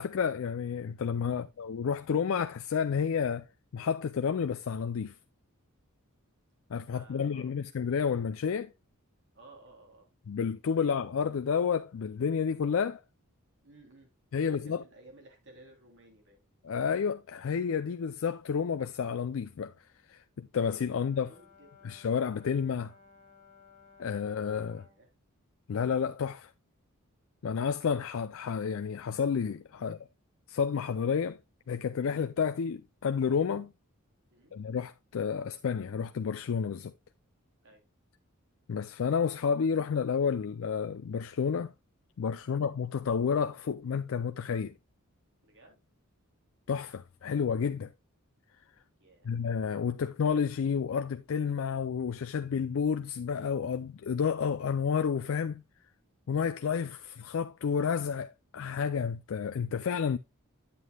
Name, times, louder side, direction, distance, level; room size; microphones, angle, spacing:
voice 1, 0.0-3.4 3.7-5.1 6.7-8.7 10.3-13.0 14.3-14.8 16.6-19.7 20.1-21.3 21.8-22.9 24.0-24.8 25.7-26.5 27.4-30.0 30.5-31.4 31.7-33.7 34.5-36.9 38.7-41.7 42.2-44.7 46.7-47.9 49.3-55.6 56.3-60.2, left 6 dB, 65° left, 0.4 m, -30 dB
voice 2, 6.9-7.6 9.3-10.1 10.8-11.0 13.6-16.4 21.1-22.0 24.2-25.1 29.8-30.0 34.3-34.6 37.6-37.8 42.4-42.6 45.4-45.8 49.0-49.3, right 2 dB, 55° right, 3.1 m, -57 dB
Brass instrument, 20.7-25.0, left 5 dB, 40° left, 1.6 m, -58 dB
9.1 x 8.3 x 2.2 m
head